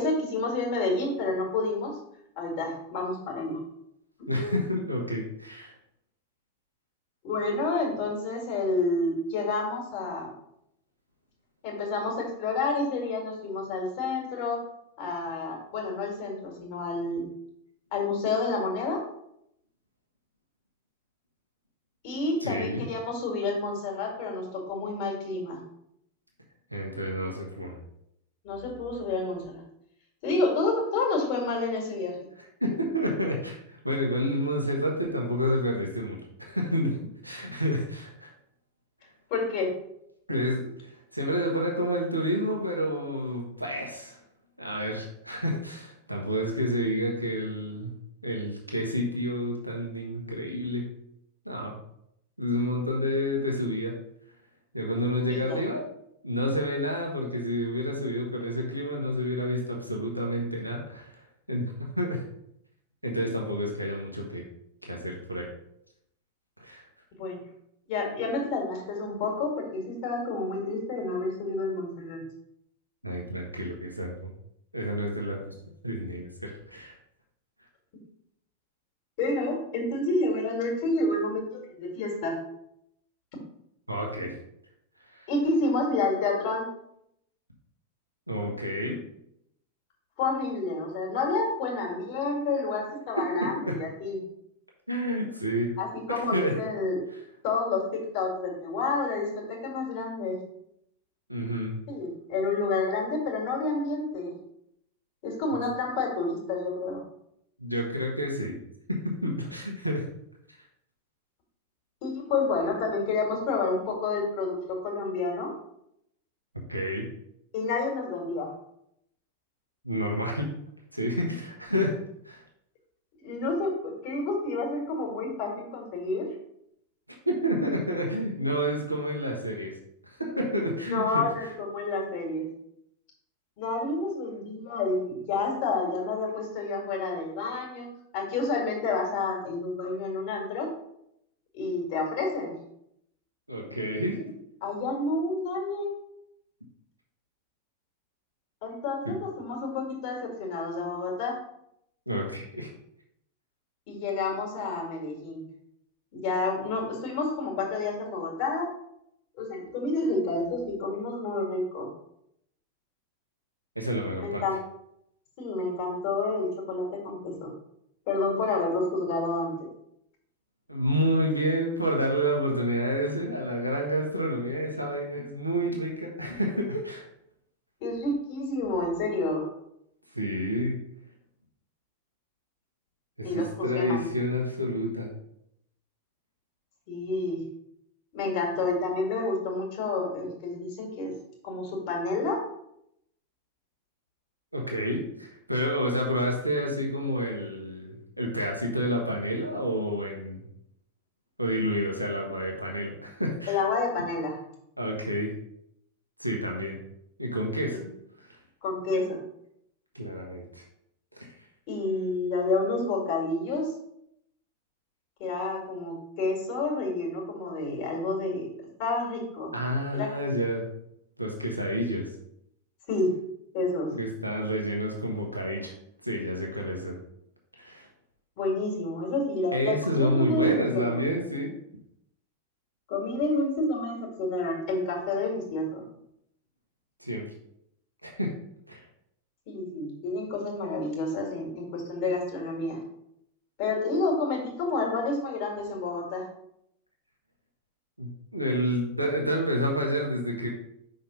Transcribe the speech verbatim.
quisimos ir en Medellín, pero no pudimos. Ahorita vamos para allá. Ok. Bueno, entonces el, llegamos a, empezamos a explorar. Ese día nos fuimos al centro, a, bueno, no al centro, sino al, al Museo de la Moneda. Y también Sí. queríamos subir al Montserrat, pero nos tocó muy mal clima. Entonces no se pudo. No se pudo subir al Montserrat. Te digo, todo, todo nos fue mal en ese viaje. Bueno, igual el Monserrate tampoco te perdiste mucho. ¿Por qué? Pues, siempre se pone como el turismo, pero pues, a ver, tampoco es que se diga que el, el qué sitio tan increíble. No, es un montón de, de subida. De cuando uno llega Fijo. arriba, no se ve nada, porque si hubiera subido con ese clima no se hubiera visto absolutamente nada. Entonces tampoco es que haya mucho que, que hacer por ahí. Bueno, ya, ya me calmaste un poco porque sí estaba como muy triste de no haber subido al Montserrat. Ay, tranquilo, que esa no, esa no es de las Disney, en serio. Pero entonces llegó la noche y llegó el momento de fiesta. Ok, Y quisimos ir al teatro. ok. Fue horrible, o sea, no había buen ambiente, el lugar sí estaba grande y así. Sí. Así como dicen todos los TikToks de que, wow, la discoteca más grande. Ujú. Sí, era un lugar grande, pero no había ambiente. Es como una trampa de turistas, yo creo. Yo creo que sí. Y pues bueno, también queríamos probar un poco del producto colombiano Ok, y nadie nos vendía. normal. Sí. Y no sé, creímos que iba a ser como muy fácil conseguir. No es como en las series. No, no es como en las series. Nadie nos vendía y ya hasta, ya me había puesto yo afuera del baño. Aquí usualmente vas a en un baño en un antro y te ofrecen. Ok. Allá no, nadie. Entonces nos fuimos un poquito decepcionados de Bogotá Ok. y llegamos a Medellín. Ya no, estuvimos como cuatro días en Bogotá. O sea, comida rica, eso sí, comimos muy rico. Esa es la Me mejor parte. encantó, sí, me encantó el chocolate con queso. Perdón por haberlos juzgado antes. Muy bien por darle la oportunidad a ese- a la gran gastronomía. Esa vaina es muy rica. Es riquísimo, en serio. Sí, Y esa los es juzgué mal. tradición absoluta. Sí, me encantó. Y también me gustó mucho el que le dicen que es como su panela. Ok. Pero, o sea, ¿probaste así como el, el pedacito de la panela o en o diluido, o sea, el agua de panela? El agua de panela. Ok. Sí, también. Y con queso, Sí, con queso. claramente. Y había unos bocadillos que era como queso relleno como de algo de... Estaba rico. Era... Ah, ya. Los quesadillos, Sí, esos. que están rellenos con bocadillo. Sí, ya sé cuáles son. Buenísimo. Eso sí, la, la Esos comida son no muy me buenos decepcionó. también, sí. Comida y dulces no me decepcionaron. El café delicioso. Siempre. Sí, sí, tienen cosas maravillosas en, en cuestión de gastronomía. Pero te digo, cometí como errores muy grandes en Bogotá. El, ta- todo empezó a fallar desde que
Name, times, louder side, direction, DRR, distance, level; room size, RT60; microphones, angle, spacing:
voice 1, 0.0-2.0 2.4-3.6 7.2-10.3 11.6-14.6 15.0-17.3 17.9-19.0 22.0-25.6 28.4-29.6 30.2-32.2 39.3-39.8 55.3-55.6 67.2-67.5 67.9-72.2 79.2-82.4 85.3-86.7 90.2-94.2 95.8-97.0 97.4-100.4 101.9-104.3 105.2-107.0 112.0-115.5 117.5-118.5 123.2-126.3 130.9-132.5 133.6-137.9 138.1-140.7 141.5-142.6 144.6-145.9 148.6-151.4 153.9-155.4 156.1-158.7 159.4-161.9 164.2-164.6 165.4-167.5 168.1-169.5 177.8-179.5 183.2-184.0 186.9-187.4 188.1-191.1 191.4-192.4 203.5-204.4 207.7-207.9 208.6-209.2 211.7-213.7 215.2-218.5 218.8-219.5 219.9-220.1 222.9-223.1 223.5-224.0 228.4-231.0 232.9-235.8 239.5-242.8 243.6-246.3, left 3 dB, 50° left, 0 dB, 2.0 m, -29 dB
voice 2, 4.3-5.7 22.4-22.9 26.7-27.8 32.6-37.0 37.2-38.3 40.3-40.7 41.1-44.2 44.6-47.9 48.2-50.9 51.4-51.7 52.4-53.9 54.7-55.8 56.2-61.7 62.0-62.2 63.0-64.4 64.8-65.5 66.6-66.9 73.0-74.3 74.7-75.5 75.8-77.0 83.9-84.3 85.1-85.3 88.3-89.0 93.2-93.7 94.9-95.7 96.3-96.5 101.3-101.8 107.6-108.5 108.9-110.0 116.7-117.0 119.8-120.5 120.9-122.0 122.2-122.4 127.3-129.7 130.0-131.2 143.5-144.3 149.0-149.1 152.1-152.7 163.7-164.4 170.7-177.1 180.1-180.8 183.2-185.1 194.5-200.4 201.4-203.6 204.8-205.3 206.2-206.8 207.2-207.8 209.9-210.6 211.2-211.3 219.5-220.6 221.2-222.1 223.9-225.7 226.0-227.0 227.6-227.9 229.5-231.5 237.0-237.2 238.0-238.3 238.7-238.8 248.0-250.5, equal, 90° right, 0 dB, 1.0 m, -29 dB
5.6 x 3.9 x 5.3 m, 0.75 s
figure-of-eight pair, 90°, 0 cm